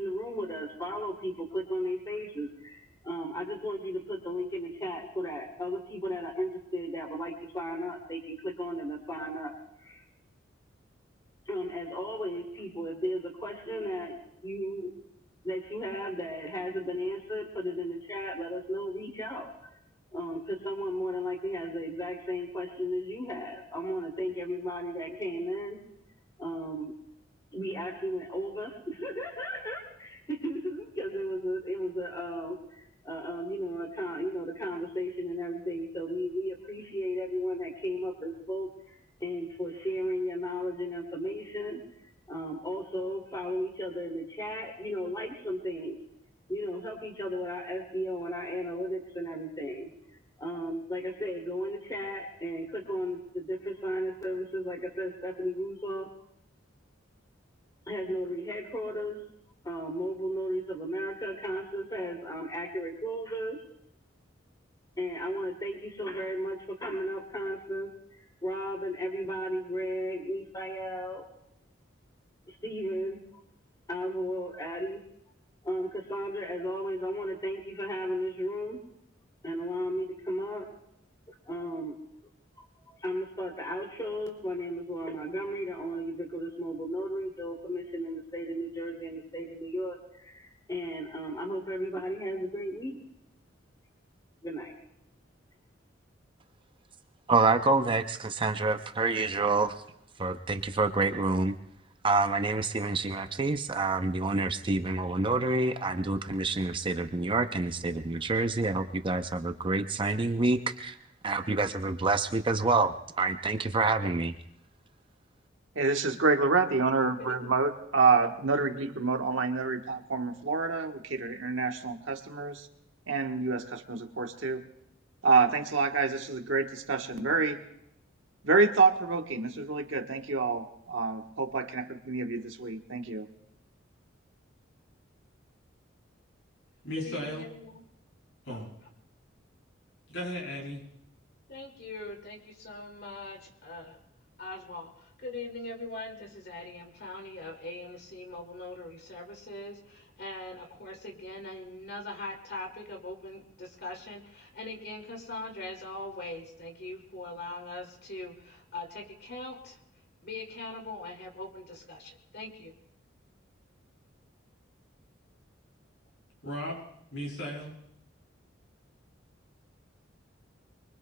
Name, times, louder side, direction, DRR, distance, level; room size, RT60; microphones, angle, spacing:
voice 1, 0.0-10.0 11.5-14.9 15.4-19.7 20.1-25.8 26.4-26.9 27.5-41.8 42.3-46.0 46.5-49.9 50.4-56.1 57.9-59.2 59.6-63.6 65.0-71.3 72.5-73.2 73.9-75.0 75.6-78.8 79.4-80.7 81.3-81.9 82.9-93.0 94.4-94.7, equal, 20° left, 2 dB, 2.6 m, -35 dB
voice 2, 97.3-99.7 100.2-101.5 102.0-110.9 111.2-114.3, right 3 dB, 25° right, 8 dB, 0.6 m, -27 dB
voice 3, 115.7-122.7 123.1-124.6 125.2-127.6 128.4-133.3, right 4 dB, 90° right, 5 dB, 1.2 m, -27 dB
voice 4, 117.2-117.5 137.0-137.8 138.5-138.6 141.5-144.0 144.4-159.8 160.2-162.7, left 2 dB, 55° left, 3 dB, 2.3 m, -41 dB
voice 5, 136.8-137.5 138.4-138.7 140.1-140.8 166.4-166.8 167.1-167.7, left 1 dB, 75° left, -2 dB, 7.2 m, -36 dB
24.0 x 23.5 x 2.2 m, 0.77 s
head